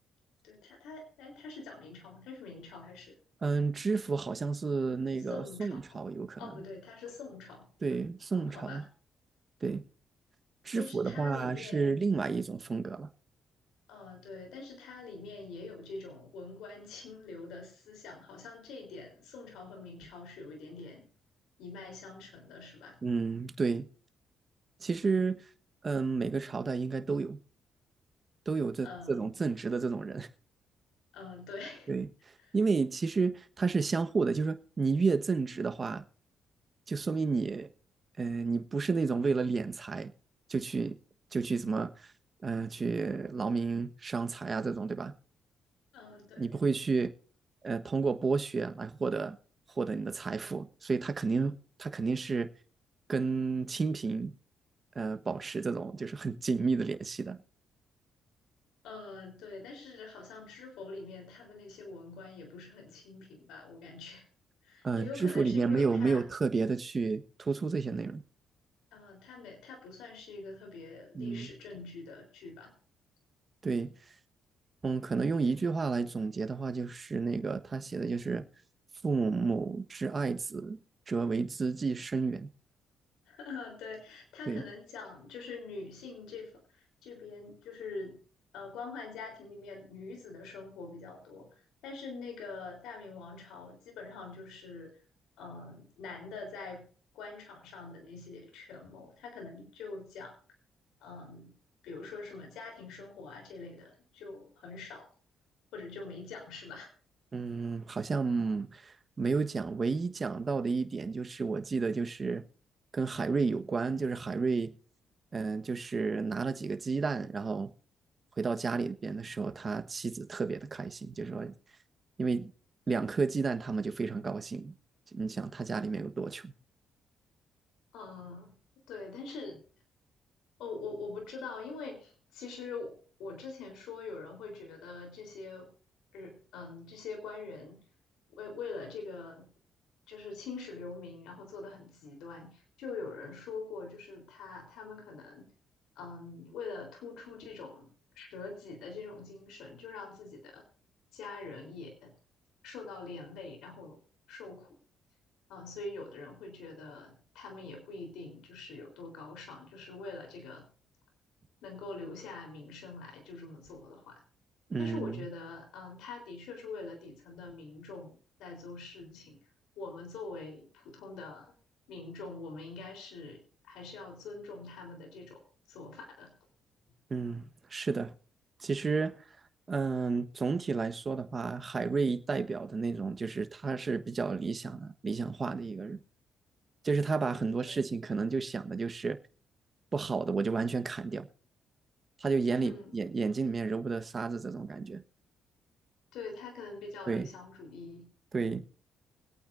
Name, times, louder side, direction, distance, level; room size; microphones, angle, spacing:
voice 1, 0.4-3.2 5.3-6.0 6.4-7.7 8.3-8.8 10.7-11.9 13.9-21.1 21.6-23.0 28.8-29.4 31.1-31.9 32.4-32.6 45.9-46.5 58.8-64.3 64.6-66.3 68.9-72.7 83.3-88.2 88.5-95.0 95.4-96.8 97.1-100.4 101.0-101.5 101.8-105.1 105.7-106.9 127.9-128.5 128.9-129.6 130.6-132.9 133.2-135.7 136.1-137.8 138.3-139.4 140.1-145.5 146.0-147.9 148.1-150.6 151.1-152.1 152.6-154.0 154.3-154.8 155.5-160.6 161.6-164.2 164.8-168.1 168.4-169.4 169.8-171.5 171.9-175.4 175.7-176.3 187.2-187.8 192.5-193.0 196.1-198.1 198.3-198.6, left 4 dB, 90° left, 3.8 m, -44 dB
voice 2, 3.4-6.5 7.8-8.8 9.6-9.8 10.6-13.1 23.0-23.9 24.8-25.4 25.8-27.4 28.5-30.3 31.9-32.1 32.5-36.0 36.9-37.7 38.2-40.1 40.5-41.0 41.3-42.1 42.4-45.1 46.4-47.1 47.6-49.4 49.8-52.5 53.1-54.3 54.9-57.4 64.8-68.2 71.1-71.5 73.6-73.9 74.8-78.5 79.0-82.5 84.5-84.6 107.3-112.4 112.9-114.8 115.3-117.7 118.4-121.5 122.2-122.5 122.9-124.7 125.1-126.5 164.7-165.2 177.1-177.4 177.7-178.1 178.6-179.2 179.7-186.0 186.8-189.2 189.9-191.3 192.2-195.0 197.1-197.3 198.3-198.6, right 4 dB, 35° right, 1.3 m, -31 dB
24.0 x 8.8 x 2.6 m
cardioid pair, 90°, 0 cm